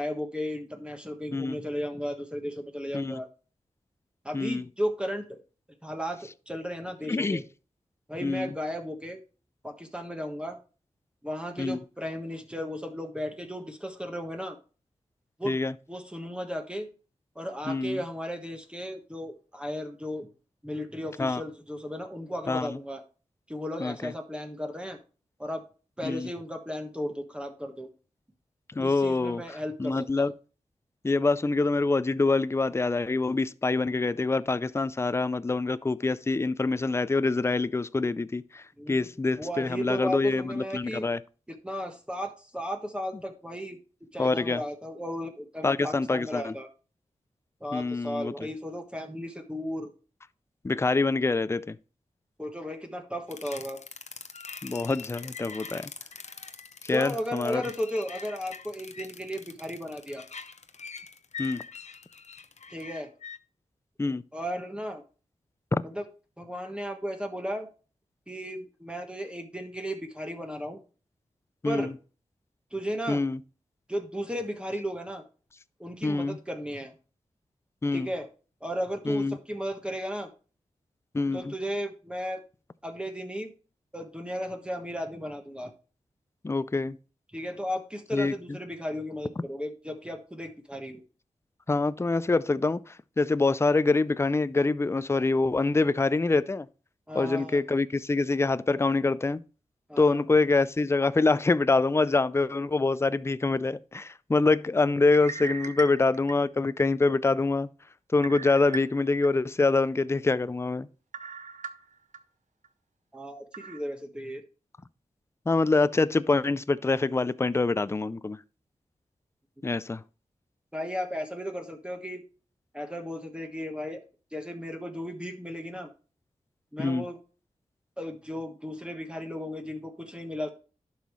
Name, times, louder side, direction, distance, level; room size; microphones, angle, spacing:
voice 1, 0.0-3.3 4.2-5.4 5.8-7.4 8.1-9.2 9.6-10.6 11.2-14.6 15.4-15.6 15.9-16.9 17.3-20.3 20.6-23.0 23.5-25.0 25.4-25.6 26.0-27.9 28.8-30.3 38.8-39.1 39.4-41.0 41.5-43.8 44.1-46.7 47.6-49.9 52.4-53.8 56.9-60.2 62.7-63.1 64.3-65.0 65.8-66.0 66.4-67.7 68.3-70.8 71.6-71.9 72.7-73.2 73.9-75.2 75.8-76.9 77.9-78.3 78.6-80.3 81.3-82.4 82.8-83.5 83.9-85.7 87.3-91.0 97.1-97.6 99.9-100.2 113.1-114.4 120.7-122.2 122.7-124.0 124.3-125.9 126.7-127.2 128.0-130.5, equal, 10° right, 1.3 m, -35 dB
voice 2, 4.3-4.6 7.1-7.4 8.2-8.5 11.6-11.8 15.5-15.7 17.7-18.0 21.2-21.4 22.5-22.8 23.8-24.1 26.0-26.3 28.7-30.3 31.0-41.2 44.2-44.6 45.6-46.5 47.7-48.3 50.6-51.8 54.6-55.9 56.8-57.6 61.4-61.6 64.0-64.2 65.7-65.8 71.6-71.9 73.1-73.4 76.0-76.4 77.8-78.1 79.1-79.4 81.1-81.6 86.4-87.0 88.1-88.6 91.7-96.7 97.1-99.4 100.0-107.7 108.1-110.9 115.5-118.4 119.6-120.0 126.8-127.1, left 3 dB, 20° left, 0.4 m, -25 dB
sound 1, 53.3-63.4, left 5 dB, 60° left, 0.8 m, -43 dB
sound 2, 105.1-106.8 107.3-107.4 108.2-109.3 109.7-109.8 111.1-112.2 112.6-112.7 113.5-113.8, right 5 dB, 70° right, 0.8 m, -39 dB
11.0 x 5.6 x 3.1 m
cardioid pair, 65°, 13 cm